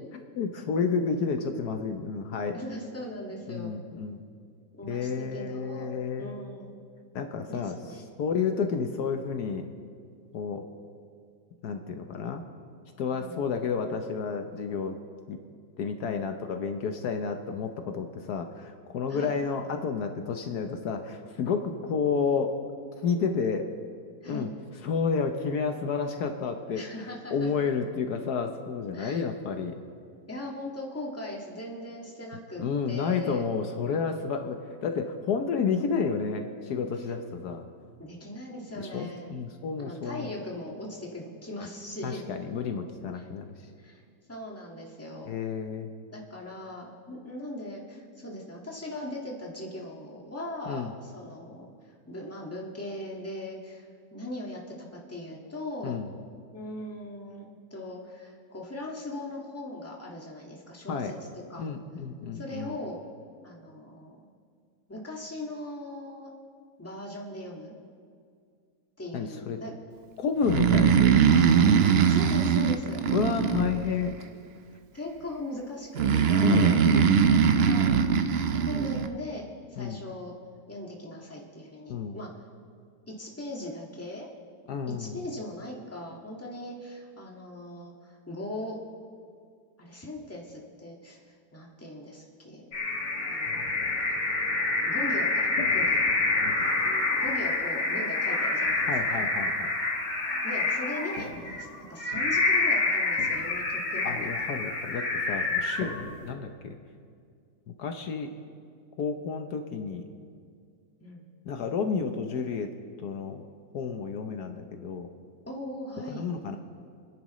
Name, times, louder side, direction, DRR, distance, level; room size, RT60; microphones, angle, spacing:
voice 1, 0.3-2.6 3.5-4.2 4.9-6.3 7.1-7.8 8.2-9.7 10.3-10.6 11.6-12.4 13.0-15.0 15.3-15.4 15.8-22.6 23.0-23.7 24.3-24.5 24.8-26.8 27.3-29.8 32.6-37.6 38.8-40.3 42.0-43.6 45.3-45.9 50.7-50.9 55.8-56.1 60.9-61.1 61.6-62.7 69.1-69.6 70.2-71.1 73.1-74.2 76.4-77.1 79.8-80.0 81.9-82.2 84.7-85.2 93.5-93.7 96.4-96.7 98.9-99.7 104.0-105.9 106.2-106.7 107.7-108.3 109.0-110.1 111.5-112.7 113.0-113.5 113.7-115.1 116.1-116.6, left 5 dB, 70° left, 6 dB, 1.3 m, -30 dB
voice 2, 2.5-3.7 4.8-5.9 6.2-6.8 7.5-8.1 13.1-13.4 19.1-19.3 24.2-24.5 26.7-27.5 28.9-29.2 30.3-32.6 32.9-33.4 38.0-39.3 39.8-42.3 43.1-43.2 43.8-44.0 44.3-45.3 46.1-51.7 52.1-53.8 54.1-56.1 56.5-61.0 61.5-61.6 62.3-63.0 63.4-64.3 64.9-66.3 66.8-67.7 69.0-69.7 71.8-73.0 74.9-76.8 77.6-78.2 78.6-80.3 80.7-82.3 83.2-84.3 85.0-88.8 89.8-92.7 93.3-94.0 94.9-96.1 97.2-99.2 100.4-104.3 111.0-111.3 115.5-116.3, left 1 dB, 10° left, -2 dB, 1.6 m, -39 dB
Breathing, 70.4-74.1 75.9-79.1, right 7 dB, 70° right, 0.6 m, -21 dB
sound 1, 92.7-106.2, left 3 dB, 90° left, 2.4 m, -27 dB
30.0 x 10.5 x 3.1 m, 2.2 s
omnidirectional pair, 1.8 m